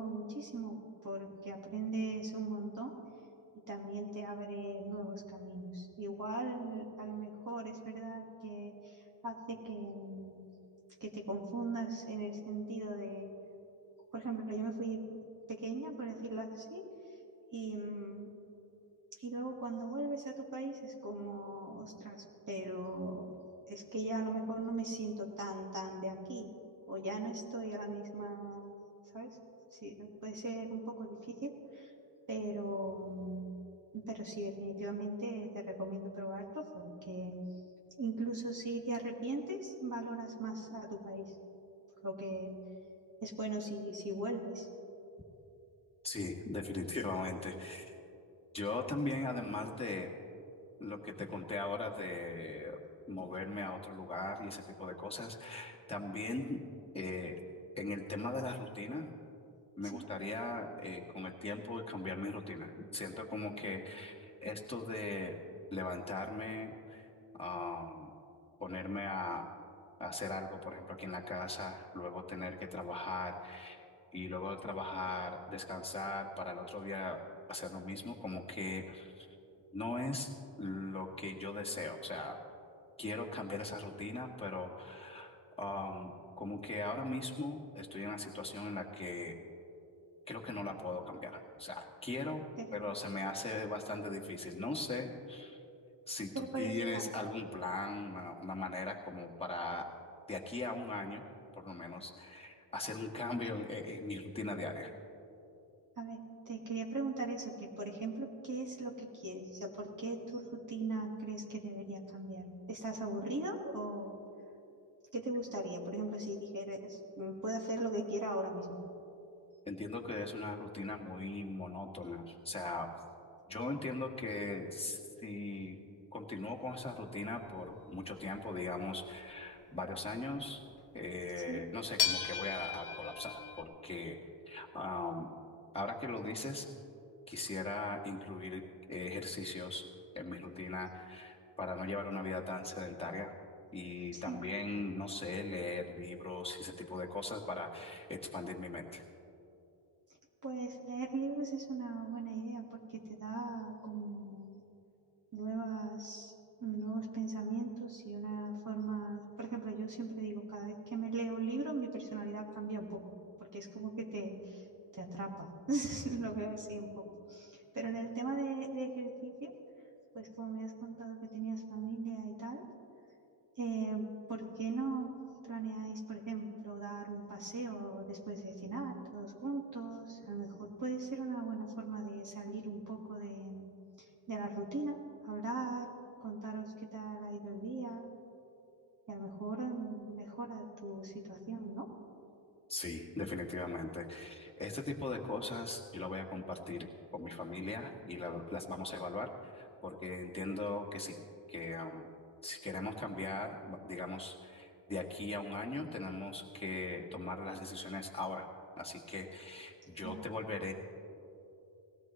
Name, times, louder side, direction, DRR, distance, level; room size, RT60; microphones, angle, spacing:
voice 1, 0.0-2.9 3.7-8.7 9.2-10.5 11.0-13.3 14.1-16.8 17.5-18.3 19.1-23.3 23.7-26.5 26.9-28.7 29.1-29.4 29.7-31.9 32.3-33.5 33.9-37.4 38.0-41.3 42.0-42.6 43.2-44.7 59.9-60.1 92.6-92.7 96.3-97.0 106.0-114.1 115.1-118.8 131.5-131.6 144.1-144.4 150.4-154.6 155.3-156.3 156.6-163.1 163.4-164.6 164.9-169.5 170.1-172.6 173.6-175.1 175.4-183.6 184.3-185.0 185.2-185.9 186.2-188.0 189.1-191.9 210.0-210.2, right 2 dB, 40° right, 0 dB, 1.8 m, -39 dB
voice 2, 46.0-47.9 48.5-50.1 50.8-52.8 53.1-56.6 56.9-57.3 57.7-59.1 59.8-65.4 65.7-67.1 67.4-68.1 68.6-69.4 70.0-73.8 74.1-77.2 77.5-79.3 79.7-80.3 80.6-82.4 83.0-89.3 90.3-92.4 92.7-95.6 96.1-99.9 100.3-101.2 101.5-104.9 119.6-122.9 123.5-125.8 126.1-130.6 130.9-134.2 134.5-135.3 135.7-136.7 137.3-138.6 138.9-139.8 140.1-143.3 143.7-149.0 192.7-196.9 197.1-201.1 201.5-202.1 202.4-208.5 208.8-210.7, left 2 dB, 15° left, -1 dB, 1.6 m, -40 dB
sound 1, 126.8-128.4 131.1-131.2 132.0-133.6, left 8 dB, 60° left, 1.2 m, -36 dB
20.5 x 16.5 x 3.1 m, 2.8 s
wide cardioid pair, 115°, 45 cm